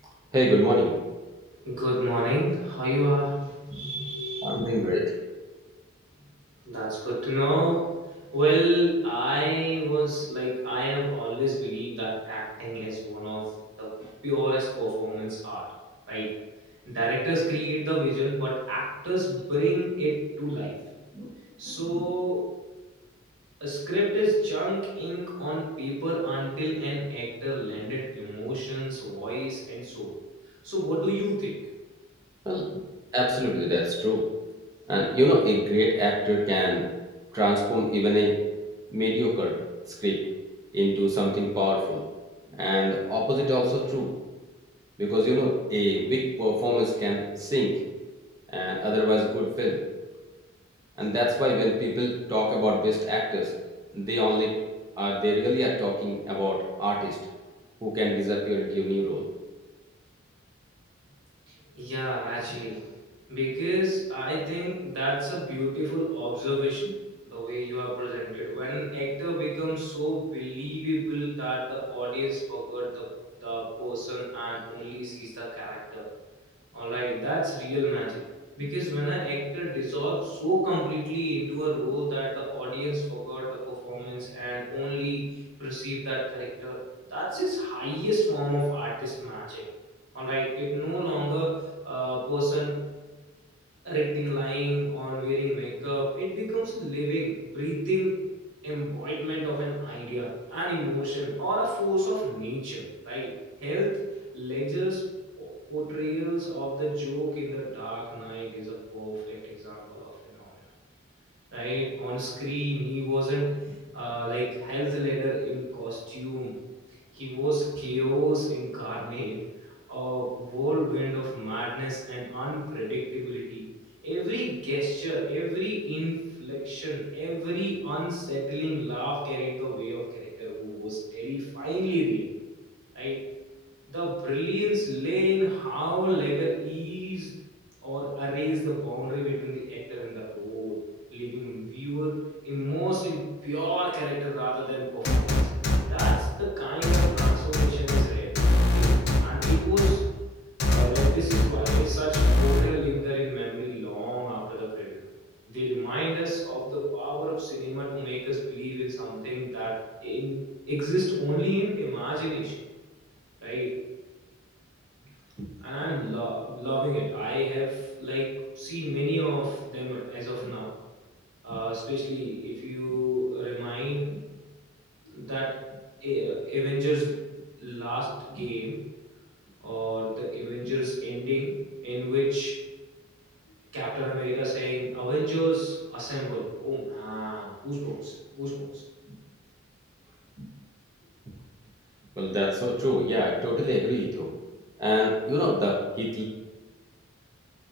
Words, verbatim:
Hey, good morning. Good morning. How you are? I'm doing great. That's good to know. Well, I was like, I have always believed that acting is one of the purest performance art, right? Directors create the vision, but actors bring it to life. So a script is junk ink on paper until an actor landed emotions, voice, and soul. So, what do you think? Well, absolutely, that's true. And you know, a great actor can transform even a mediocre script into something powerful. And opposite also true, because you know, a weak performance can sink an otherwise good film. And that's why when people talk about best actors, they only are they really are talking about artists who can disappear into a new role. Yeah, actually, because I think that's a beautiful observation, the way you have presented. When actor becomes so believable that the audience forgot the the person and only sees the character. All right, that's real magic. Because when an actor dissolves so completely into a role that the audience forgot the performance and only perceive that character, that's its highest form of artist magic. All right, it no longer a person acting lying on wearing makeup. It becomes a living, breathing embodiment of an idea, an emotion, or a force of nature. Right? Health ledgers po- portrayals of the joke in the Dark Knight is a perfect example of phenomenon. Right? On screen, he wasn't uh, like Health Ledger in costume. He was chaos incarnate, a whirlwind of madness and unpredictability. Every gesture, every inflection, every unsettling laugh carried the way of character who was terrifyingly real. Right? The brilliance lay in how Ledger eased or erased the boundary between the actor and the role, leaving viewer immersed in pure character rather than performance. That's the kind of transformation is rare. Okay? And it was uh, like this is why such portrayal linger in memory long after the credit roll. They remind us of the power of cinema to make us believe in something that in, exists only in imagination, right? And I'm lo- loving it. I have like seen many of them as of now, uh, especially if you remind that A- Avengers last game or the Avengers ending, in which Captain America saying Avengers assemble. Oh man, goosebumps, goosebumps. Well, that's so true. Yeah, I totally agree with you. And you know, the Heath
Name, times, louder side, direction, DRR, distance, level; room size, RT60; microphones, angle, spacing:
voice 1, 0.3-1.0 4.4-5.2 21.1-21.3 21.9-22.0 32.5-32.7 33.1-34.3 34.9-36.9 37.3-38.4 38.9-39.6 40.0-40.2 40.7-42.1 42.6-44.1 45.0-47.8 48.5-49.8 51.0-53.6 53.9-54.5 55.0-57.2 57.8-59.3 165.4-165.5 192.2-194.3 194.8-196.2, equal, 20° right, -3 dB, 0.4 m, -25 dB
voice 2, 1.6-4.7 6.6-13.5 13.8-13.9 14.2-15.7 16.1-16.3 16.8-20.7 21.6-22.5 23.6-30.1 30.6-31.5 61.7-63.0 63.3-66.9 67.2-73.1 73.4-76.1 76.7-78.2 78.6-86.8 87.1-89.6 90.1-92.9 93.8-98.2 98.6-103.3 103.6-105.0 105.4-110.5 111.5-116.5 117.1-119.4 119.9-123.6 124.0-132.3 132.9-133.2 133.9-137.3 137.8-140.8 141.1-145.5 145.8-148.3 148.6-148.9 149.2-150.1 150.7-155.0 155.5-160.4 160.7-162.5 163.4-163.8 165.6-170.7 171.4-174.2 175.1-175.6 176.0-177.2 177.6-178.8 179.6-182.6 183.7-188.8 190.4-190.5, right 1 dB, 70° right, -7 dB, 1.2 m, -29 dB
sound 1, 145.0-146.1 146.8-148.0 148.4-149.9 150.6-151.8 152.1-152.6, left 1 dB, 60° left, 0.4 m, -21 dB
3.4 x 2.5 x 2.4 m, 1.2 s
head